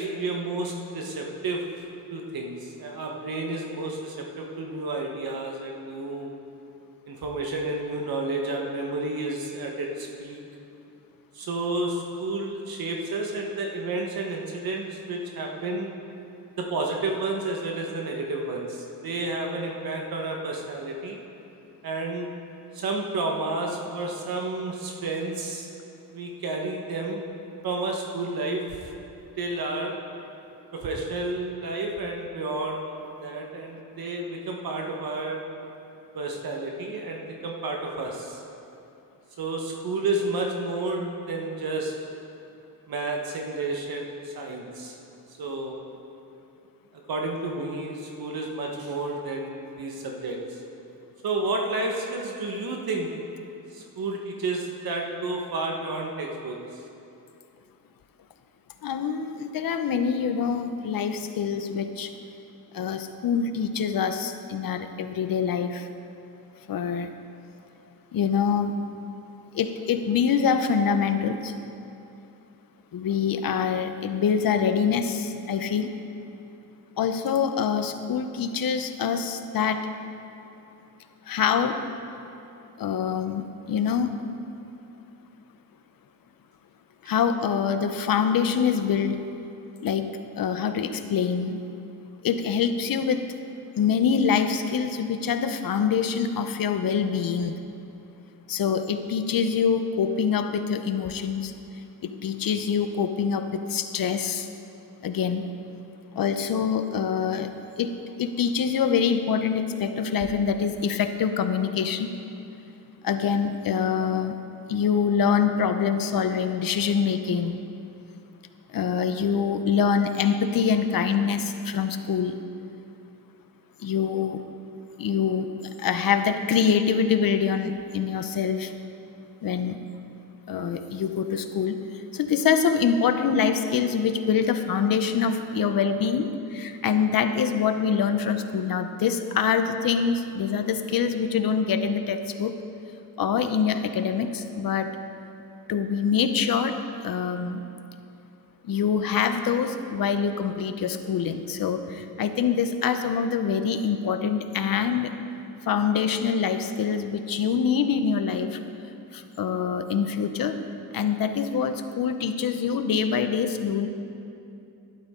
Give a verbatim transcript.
we are most receptive to things. Our brain is most receptive to new ideas and new information and new knowledge. Our memory is at its peak. So, school shapes us, and the events and incidents which happen, the positive ones as well as the negative ones, they have an impact on our personality. And some traumas or some strengths, we carry them from our school life till our professional life and beyond that, and they become part of our personality and become part of us. So, school is much more than just maths, English, and science. So, according to me, school is much more than these subjects. So, what life skills do you think school teaches that go far beyond textbooks? Um, there are many, you know, life skills which uh, school teaches us in our everyday life. For you know, it it builds our fundamentals. We are it builds our readiness. I feel also uh, school teaches us that how um, you know how uh, the foundation is built, like uh, how to explain. It helps you with many life skills which are the foundation of your well-being. So it teaches you coping up with your emotions, it teaches you coping up with stress again. Also, uh, it, it teaches you a very important aspect of life, and that is effective communication. Again, uh, you learn problem solving, decision making, uh, you learn empathy and kindness from school. You you uh, have that creativity built on in yourself when uh, you go to school. So these are some important life skills which build the foundation of your well-being, and that is what we learn from school. Now these are the things, these are the skills which you don't get in the textbook or in your academics, but to be made sure um, you have those while you complete your schooling. So I think these are some of the very important and foundational life skills which you need in your life uh, in future, and that is what school teaches you day by day slowly.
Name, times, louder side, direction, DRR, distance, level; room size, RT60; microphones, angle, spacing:
voice 1, 0.0-1.6 2.1-6.3 7.1-10.4 11.3-15.9 16.6-21.2 21.8-22.3 22.7-25.7 26.1-27.2 27.6-28.9 29.4-30.0 30.7-35.5 36.1-38.4 39.4-41.9 42.9-44.9 45.4-45.8 47.1-50.6 51.2-53.1 53.7-56.6, right 2 dB, 65° right, 1 dB, 1.4 m, -31 dB
voice 2, 58.8-62.2 62.7-65.9 66.7-67.1 68.1-68.8 69.5-71.5 72.9-76.0 77.0-79.9 81.3-81.8 82.8-84.1 87.0-89.3 89.8-91.6 92.2-93.2 93.8-97.6 98.5-101.5 102.0-104.5 105.0-105.5 106.1-112.1 113.0-114.3 114.7-117.6 118.7-122.4 123.8-124.4 125.0-128.7 129.4-129.8 130.5-142.5 143.2-144.9 145.7-146.8 147.0-147.6 148.6-155.1 155.7-158.6 159.1-160.6 160.9-163.9, left 7 dB, 60° left, 9 dB, 0.8 m, -25 dB
12.0 x 11.5 x 3.7 m, 2.7 s
cardioid pair, 80°, 39 cm